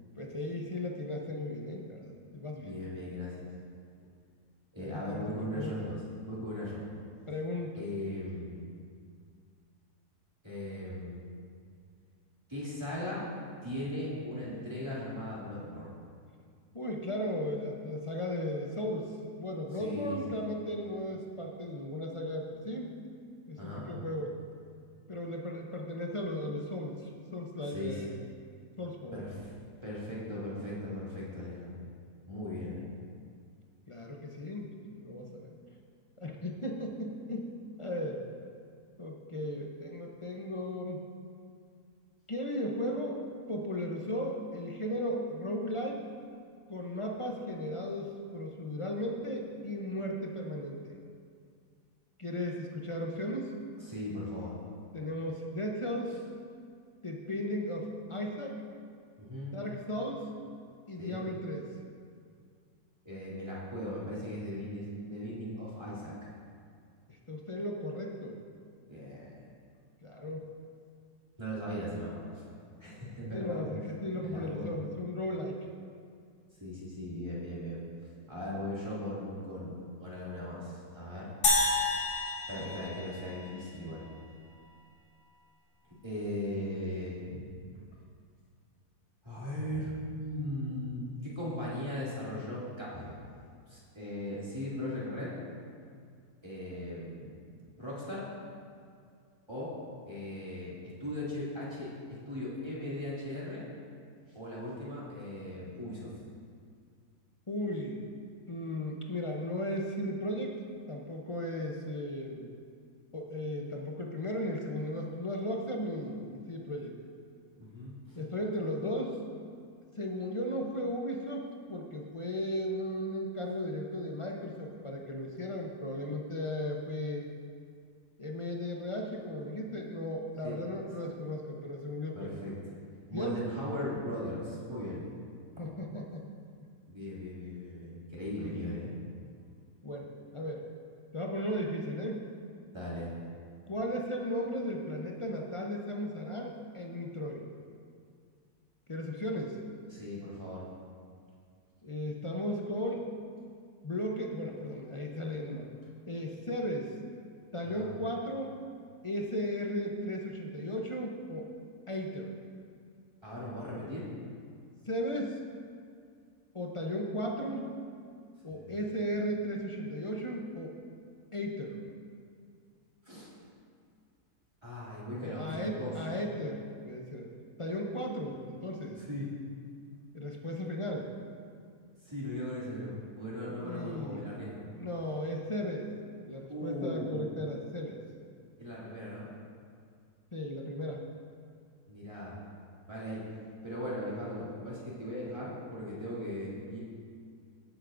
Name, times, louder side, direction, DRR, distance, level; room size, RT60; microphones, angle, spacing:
voice 1, 0.2-2.8 4.8-5.9 7.3-8.2 16.7-23.0 23.5-24.3 25.1-28.2 28.8-29.2 33.9-35.6 36.2-37.5 37.8-38.2 39.0-41.0 42.3-46.1 46.7-50.9 52.2-53.6 54.9-56.2 57.0-58.6 59.5-60.3 60.9-61.7 67.3-68.4 70.0-70.5 73.3-75.6 107.5-108.0 108.5-112.5 113.1-117.0 118.2-119.2 120.0-127.3 128.2-132.4 133.1-133.4 135.6-136.2 139.8-140.6 141.1-142.3 143.7-147.5 148.9-149.6 151.8-153.1 153.8-155.7 156.1-156.9 157.5-158.5 159.0-161.5 161.9-162.3 164.9-165.4 166.5-167.8 168.4-170.8 171.3-171.8 175.2-177.3 177.6-179.0 180.1-181.1 183.6-184.2 184.8-185.9 186.2-188.0 190.3-191.0, left 1 dB, 40° left, 0 dB, 0.4 m, -36 dB
voice 2, 2.6-3.5 4.7-6.8 7.8-8.7 10.4-11.2 12.5-13.3 13.6-15.9 19.8-20.4 23.6-23.9 27.7-28.0 29.1-29.5 29.8-31.9 32.3-32.9 53.8-54.6 59.2-59.5 61.0-61.2 63.0-66.1 68.9-69.3 71.4-72.4 72.8-73.6 74.2-74.7 76.6-77.8 78.3-81.3 82.5-84.0 86.0-87.4 89.2-93.1 93.7-95.3 96.4-97.3 97.8-98.3 99.5-99.7 100.1-100.7 101.0-103.7 104.3-106.1 117.6-118.2 130.4-130.6 132.1-132.6 133.1-135.0 136.9-138.9 142.7-143.1 149.9-150.7 157.6-157.9 163.2-164.1 168.5-168.7 173.1-173.3 174.6-176.0 179.0-179.3 182.1-184.6 186.5-187.3 188.6-189.3 191.9-192.4 192.9-193.3 193.6-196.8, left 1 dB, 15° right, -8 dB, 2.4 m, -38 dB
sound 1, 81.4-83.9, left 2 dB, 85° left, 2.0 m, -30 dB
16.5 x 8.0 x 2.5 m, 2.2 s
omnidirectional pair, 1.7 m